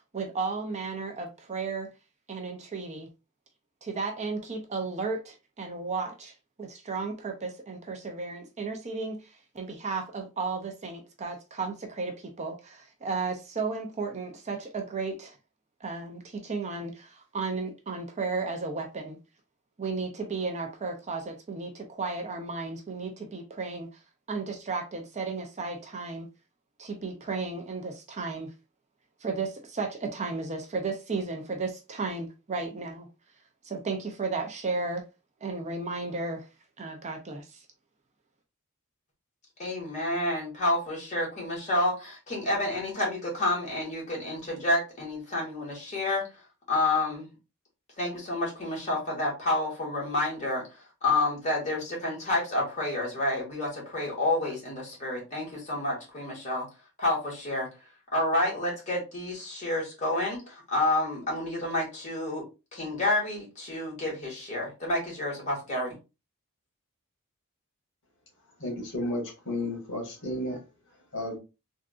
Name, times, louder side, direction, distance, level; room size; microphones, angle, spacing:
voice 1, 0.1-1.9 2.3-3.1 3.8-15.4 15.8-19.2 19.8-23.9 24.3-26.3 26.8-28.5 29.2-33.1 33.6-35.0 35.4-36.5 36.8-37.6, right 4 dB, 30° right, 0.5 m, -34 dB
voice 2, 39.6-46.2 46.7-47.3 48.0-50.6 51.0-56.7 57.0-57.7 58.1-62.4 62.7-66.0, left 2 dB, 35° left, 1.8 m, -29 dB
voice 3, 68.6-70.6 71.1-71.4, left 1 dB, 60° left, 1.6 m, -32 dB
3.6 x 2.6 x 2.3 m
head